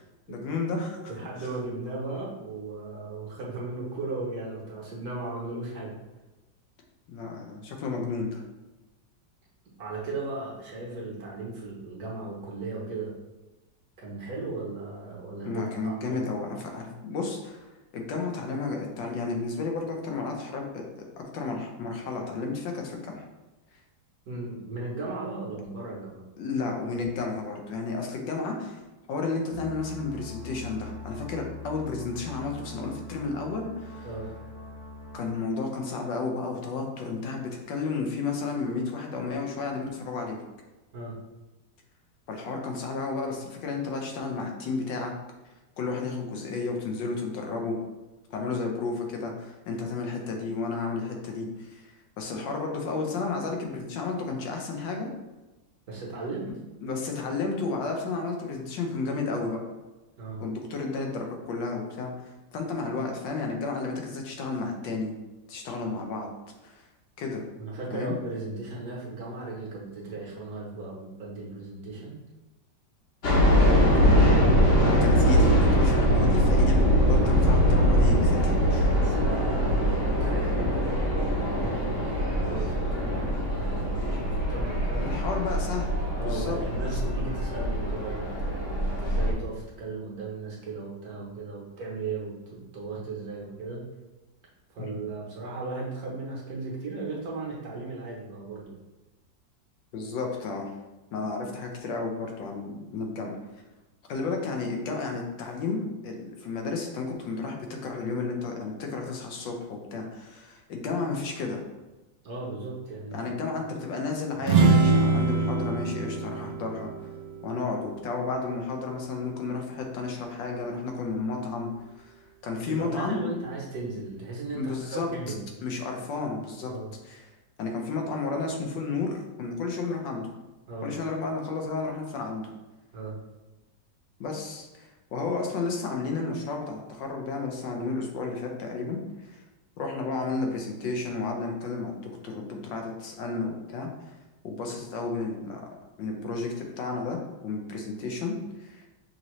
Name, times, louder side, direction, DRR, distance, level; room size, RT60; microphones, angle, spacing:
voice 1, 0.3-1.1 1.4-1.5 7.1-8.4 15.4-17.6 17.9-23.2 26.4-28.8 29.1-34.1 35.1-40.4 42.3-45.1 45.8-47.8 48.3-51.9 52.2-55.1 56.8-59.6 60.4-65.2 65.5-66.3 66.6-66.9 67.2-67.4 67.9-68.2 73.8-73.9 74.9-79.0 85.0-86.6 94.8-94.9 99.9-100.7 101.1-103.4 104.1-107.6 107.8-111.6 113.1-116.9 117.4-121.9 122.4-123.2 124.5-125.1 125.6-126.7 127.0-127.2 127.6-130.3 130.8-132.4 134.2-139.4 139.8-144.1 144.4-145.6 146.0-148.9, left 4 dB, 85° left, 2 dB, 1.5 m, -32 dB
voice 2, 1.1-6.0 9.8-13.1 14.0-16.4 24.3-26.2 34.0-34.3 40.9-41.2 55.9-56.5 60.2-60.4 67.6-72.1 73.4-74.3 76.2-76.5 77.0-77.3 78.9-81.0 81.4-85.1 86.2-93.8 94.7-98.7 112.2-113.2 113.5-113.6 122.7-125.4 126.7-126.9 130.7-130.9 132.9-133.2, right 3 dB, 60° right, -3 dB, 1.4 m, -36 dB
sound 1, 29.5-35.2, left 1 dB, 20° right, 0.8 m, -42 dB
sound 2, 73.2-89.3, equal, 50° left, 1.1 m, -23 dB
sound 3, 114.4-118.1, right 3 dB, 85° right, 0.5 m, -24 dB
5.8 x 2.7 x 3.1 m, 1.1 s
omnidirectional pair, 2.0 m